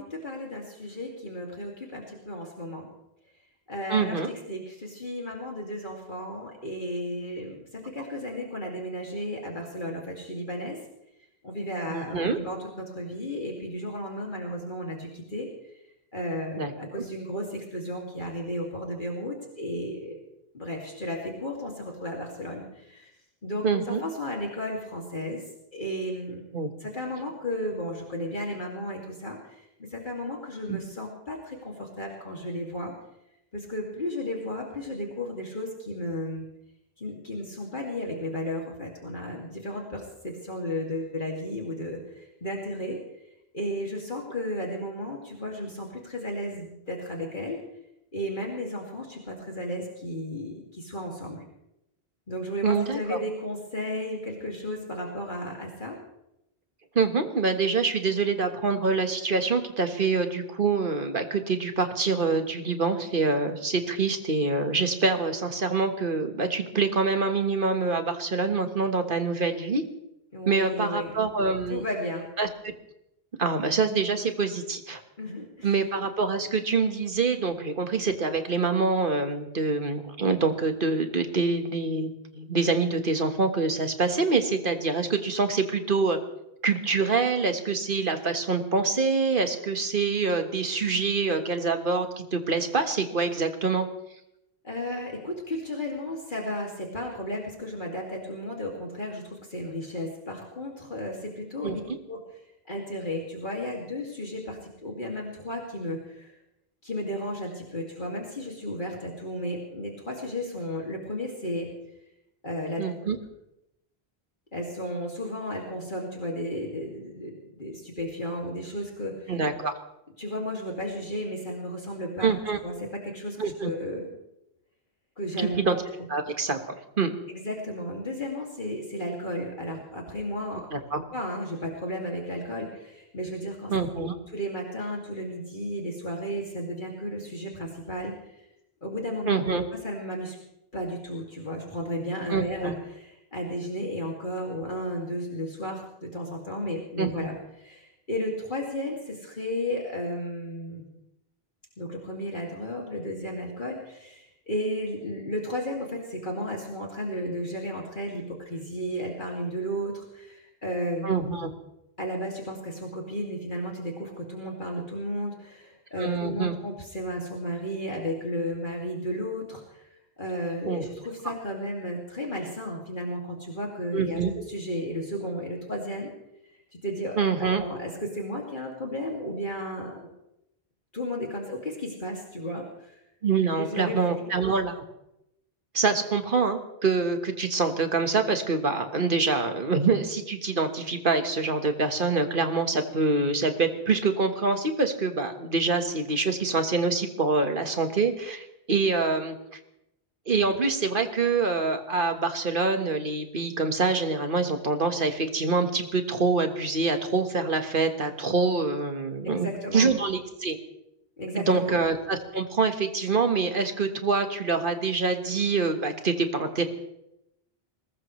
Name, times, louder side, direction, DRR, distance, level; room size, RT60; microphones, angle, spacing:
voice 1, 0.0-2.9 3.7-10.8 11.4-15.5 16.1-20.2 20.5-23.1 23.4-25.4 25.7-26.4 26.8-29.6 29.9-32.9 33.5-36.5 37.0-43.0 43.5-47.6 48.1-51.4 52.3-56.0 70.3-71.1 71.7-72.2 75.2-75.8 94.6-101.8 102.1-102.2 102.7-106.4 106.8-111.7 112.4-113.1 114.5-119.4 120.2-122.3 122.6-124.1 125.2-125.8 127.3-130.7 131.1-133.7 134.3-138.5 138.8-139.4 139.8-140.4 140.7-150.9 151.8-161.3 162.0-169.9 170.2-176.1 176.7-180.0 180.9-182.9 183.6-184.3 209.2-209.9 211.2-211.8, equal, 50° left, -1 dB, 2.5 m, -33 dB
voice 2, 3.9-4.3 11.9-12.4 16.6-16.7 23.6-24.0 26.5-26.7 30.7-30.8 52.6-53.2 56.9-69.8 70.5-71.8 72.4-72.5 73.4-75.0 75.6-86.2 86.6-93.9 101.6-102.0 112.8-113.2 119.3-119.7 122.2-122.6 123.4-123.7 125.4-125.8 126.1-127.1 130.7-131.0 133.7-134.1 139.3-139.6 142.3-142.7 147.0-147.1 161.0-161.5 166.0-166.5 170.7-170.8 173.9-174.3 177.2-177.6 183.2-184.8 185.7-199.4 200.3-210.5 211.3-216.6, right 4 dB, 55° right, 7 dB, 1.6 m, -25 dB
21.5 x 19.5 x 3.2 m, 0.85 s
omnidirectional pair, 1.1 m